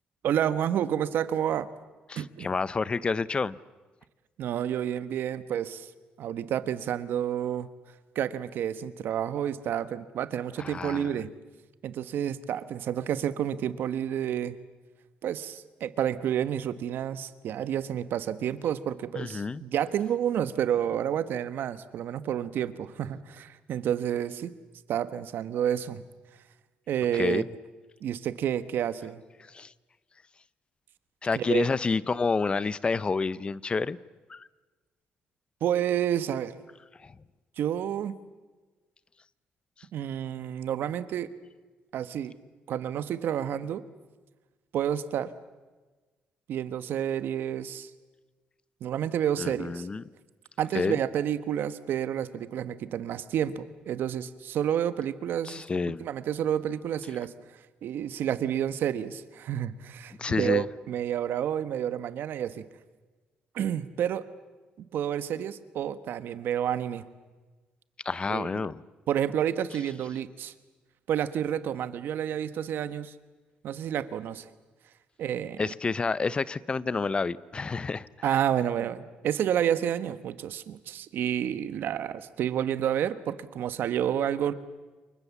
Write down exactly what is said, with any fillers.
Hola Juanjo, ¿cómo está? ¿Cómo va? ¿Qué más, Jorge? ¿Qué has hecho? No, yo bien, bien, pues ahorita pensando que, que me quedé sin trabajo y estaba, pen- voy a tener mucho tiempo Ah, libre. Entonces estaba pensando qué hacer con mi tiempo libre, pues eh, para incluir en mis rutinas diarias, en mis pasatiempos, porque pues ujú. ya tengo unos, pero ahora voy a tener más, por lo menos por un tiempo. Entonces sí, estaba pensando eso. Ok. Eh, ¿y usted qué, qué hace? O sea, ¿quieres ¿Qué? así como una lista de hobbies bien chévere? Pues a ver, yo... Mm, normalmente, así, cuando no estoy trabajando, puedo estar viendo series. Normalmente veo series. Ujú. Ok. Antes veía películas, pero las películas me quitan más tiempo. Entonces, solo veo películas, Sí. últimamente solo veo películas si las, y si las divido en series. Sí, sí. Veo media hora hoy, media hora mañana y así. Pero puedo ver series o también veo anime. Ajá, bueno. Eh, por ejemplo, ahorita estoy viendo Bleach. Pues la estoy retomando. Yo ya la había visto hace años. No sé si la conoce. Es que Eh, esa, esa exactamente no me la vi. ah, bueno, bueno. Esa yo la vi hace años, muchos, muchos. Y la estoy volviendo a ver porque como salió algo.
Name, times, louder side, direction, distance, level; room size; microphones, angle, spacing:
voice 1, 0.2-1.7 2.2-2.5 4.4-5.9 6.2-7.7 8.1-11.3 11.8-14.6 15.2-24.5 24.9-26.0 26.9-27.4 28.0-29.2 31.3-31.7 35.6-36.5 37.6-38.1 39.9-41.3 41.9-42.3 42.7-43.8 44.7-45.3 46.5-47.9 48.8-49.9 50.6-55.6 56.0-57.3 57.8-62.7 63.5-64.3 64.9-67.0 68.3-68.7 69.1-70.5 71.1-73.1 73.6-74.5 75.2-75.6 78.2-84.5, right 10 dB, 70° right, 1.3 m, -30 dB
voice 2, 2.1-3.6 10.6-11.2 19.1-19.6 27.1-27.4 29.5-29.7 31.2-34.0 34.3-34.5 37.0-37.1 49.4-50.0 50.7-51.0 55.5-56.0 60.2-60.7 68.0-68.8 75.6-78.1, left 4 dB, 30° left, 0.7 m, -29 dB
28.5 x 24.0 x 7.3 m
cardioid pair, 105°, 4 cm